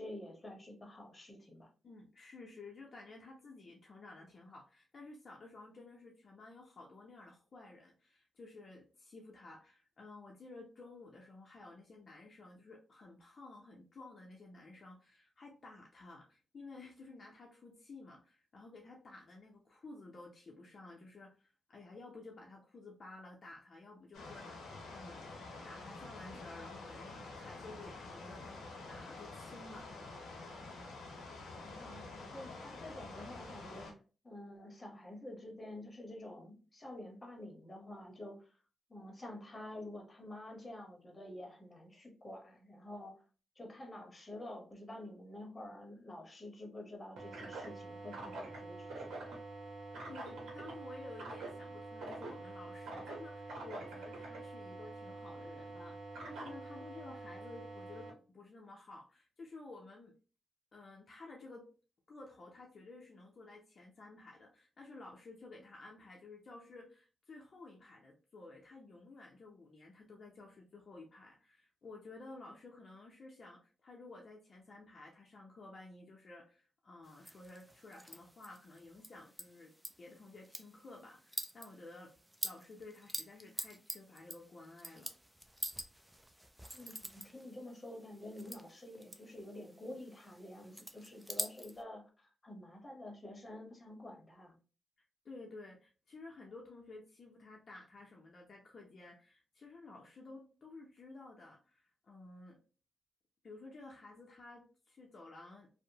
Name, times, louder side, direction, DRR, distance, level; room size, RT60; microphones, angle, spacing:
voice 1, 0.0-1.7 31.8-33.9 34.2-38.6 38.9-43.2 43.6-49.4 86.7-94.6, left 1 dB, 25° left, 3 dB, 0.9 m, -49 dB
voice 2, 1.8-24.6 24.9-25.3 25.6-28.6 28.9-29.9 50.1-60.1 60.7-61.7 62.1-79.7 80.0-82.1 82.4-85.1 95.2-102.6 103.4-105.7, left 3 dB, 55° left, -1 dB, 0.5 m, -53 dB
sound 1, 24.1-33.9, left 3 dB, 85° left, 0.7 m, -48 dB
sound 2, 47.2-58.1, right 2 dB, 85° right, 0.8 m, -46 dB
sound 3, 77.0-91.8, equal, 5° right, 0.4 m, -47 dB
2.7 x 2.1 x 2.7 m, 0.36 s
cardioid pair, 60°, 0 cm